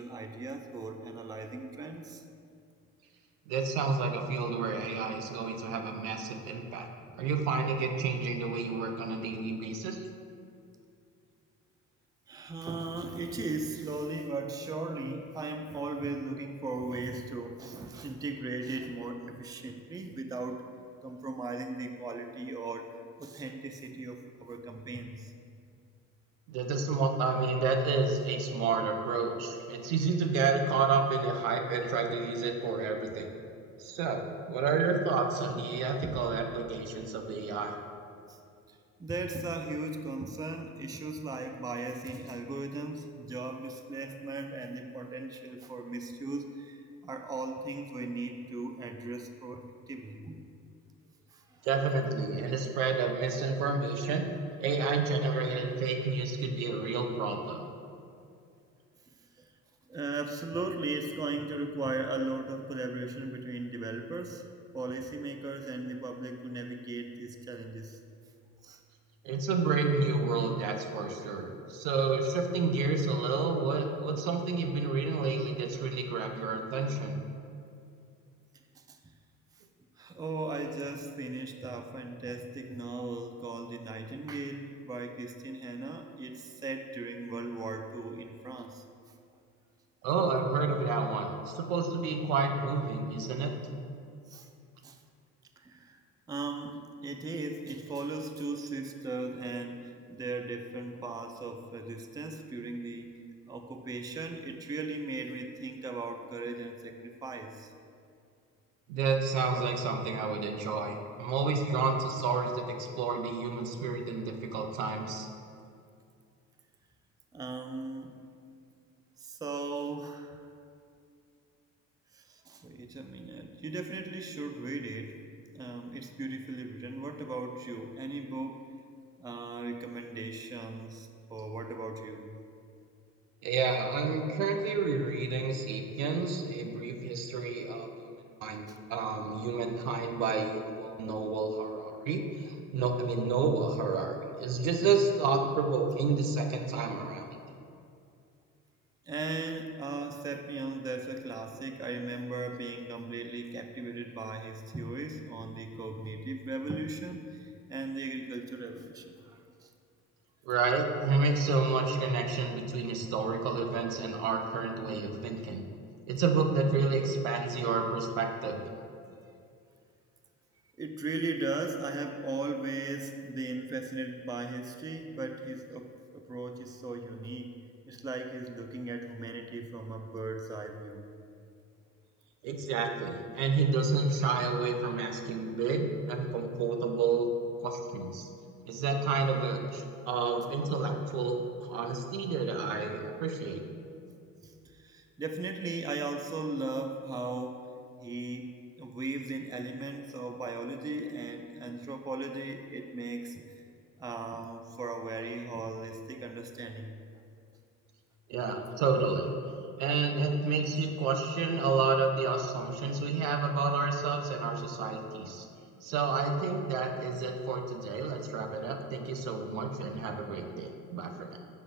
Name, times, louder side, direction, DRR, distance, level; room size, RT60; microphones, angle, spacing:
voice 1, 0.0-2.2 12.3-20.6 21.0-25.3 36.0-36.2 38.3-38.4 38.7-50.4 51.3-51.7 59.4-59.5 59.9-64.5 64.7-68.0 68.6-68.8 78.7-79.1 80.0-88.8 94.3-94.5 94.8-95.0 95.6-96.0 96.3-107.7 117.3-118.2 119.2-120.4 122.1-125.2 125.5-128.7 129.2-132.3 138.6-138.8 149.1-159.7 170.8-177.5 177.9-181.0 194.4-197.7 198.0-198.5 198.8-203.6 204.0-206.9, right 3 dB, 10° right, 6 dB, 0.4 m, -38 dB
voice 2, 3.5-6.9 7.2-10.1 26.5-33.3 33.8-37.8 51.6-54.3 54.6-57.6 69.2-77.2 90.0-93.5 108.9-115.3 133.4-138.6 138.9-147.3 160.4-165.6 166.1-168.6 182.4-187.3 187.6-188.3 188.7-193.6 208.3-209.3 209.8-215.5 215.8-221.4, right 4 dB, 80° right, 5 dB, 0.6 m, -30 dB
5.2 x 3.8 x 5.0 m, 2.4 s
hypercardioid pair, 60°, 36 cm